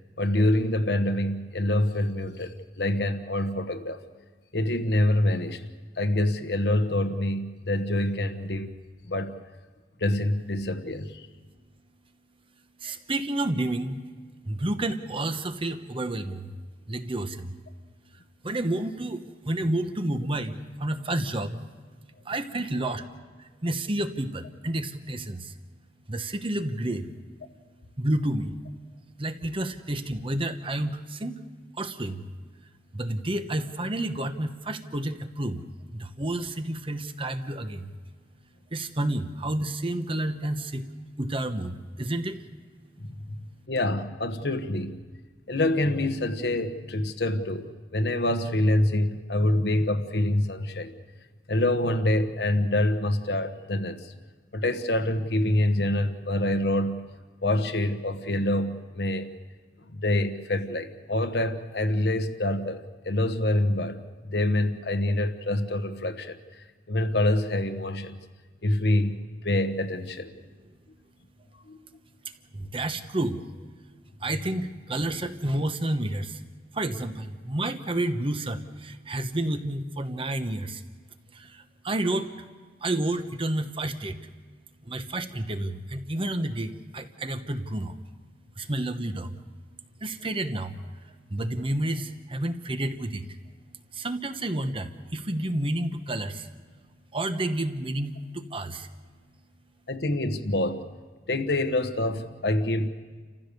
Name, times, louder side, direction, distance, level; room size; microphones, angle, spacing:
voice 1, 0.2-4.0 4.5-5.6 6.0-8.7 9.1-9.4 10.0-11.3 22.5-22.6 43.0-43.4 43.7-45.0 45.5-50.9 51.5-54.1 54.5-57.1 57.4-59.3 59.9-66.4 66.9-68.2 68.6-69.2 69.4-70.3 71.7-71.8 99.9-100.9 101.3-102.9, left 1 dB, 65° left, 1.2 m, -26 dB
voice 2, 12.8-14.0 14.4-16.5 16.9-17.6 18.4-21.6 22.3-23.0 23.6-25.5 26.1-27.1 28.0-28.5 29.2-31.4 31.8-32.2 32.9-35.6 35.9-37.9 38.7-40.8 41.2-42.4 72.5-73.4 74.2-76.4 76.7-80.8 81.3-82.3 82.8-84.2 84.9-87.9 88.6-89.4 90.0-90.8 91.3-93.3 93.9-96.5 97.1-98.9, right 1 dB, 30° right, 1.1 m, -30 dB
29.5 x 15.0 x 6.9 m
head